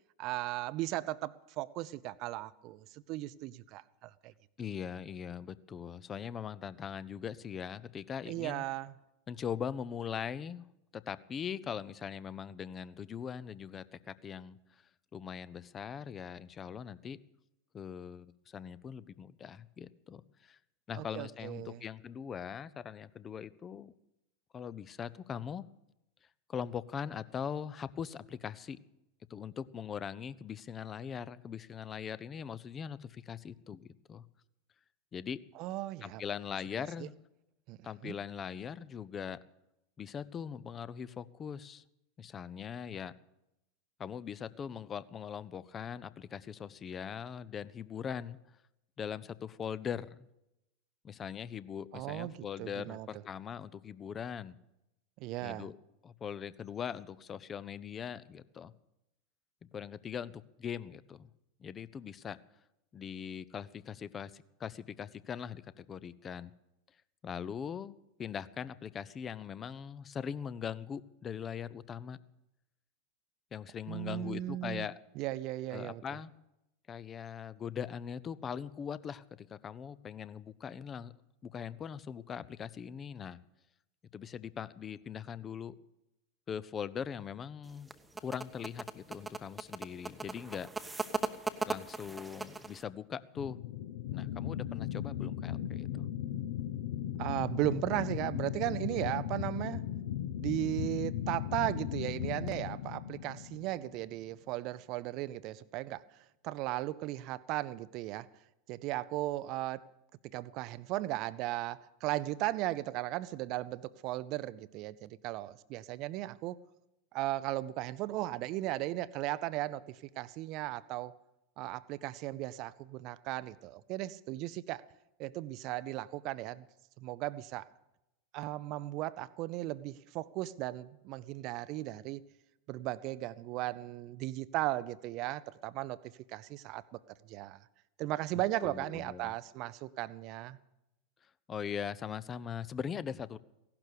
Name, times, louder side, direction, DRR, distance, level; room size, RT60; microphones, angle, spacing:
voice 1, 0.2-4.3 8.3-8.9 21.0-21.8 35.6-36.2 36.8-37.1 37.7-38.1 51.9-53.1 55.2-55.7 73.9-74.9 75.2-76.0 97.2-99.8 100.4-106.0 106.4-108.3 108.7-109.8 110.2-116.6 117.1-121.1 121.6-124.8 125.2-126.7 127.0-127.7 128.3-132.2 132.7-137.0 137.3-137.6 138.0-140.6, right 16 dB, 45° right, 18 dB, 0.6 m, -36 dB
voice 2, 4.6-8.6 9.3-10.6 10.9-14.6 15.1-17.2 17.7-20.6 20.9-23.9 24.5-25.7 26.5-28.8 29.3-34.2 35.1-35.4 36.0-37.1 37.8-39.4 40.0-41.8 42.2-43.1 44.0-48.4 49.0-50.3 51.0-54.6 55.4-55.8 56.0-58.7 59.6-60.3 60.6-61.3 61.6-62.4 62.9-66.5 67.2-72.2 73.5-75.0 75.7-76.3 76.9-81.1 81.4-83.4 84.1-85.8 86.5-87.9 88.2-90.7 91.7-93.6 94.1-96.1 138.3-139.3 141.5-143.4, left 7 dB, 25° left, 17 dB, 0.7 m, -41 dB
sound 1, 87.7-92.8, right 3 dB, 10° right, 0.9 m, -38 dB
sound 2, 93.4-104.3, left 11 dB, 60° left, 0.9 m, -37 dB
16.5 x 12.0 x 6.9 m, 0.88 s
figure-of-eight pair, 85°, 0 cm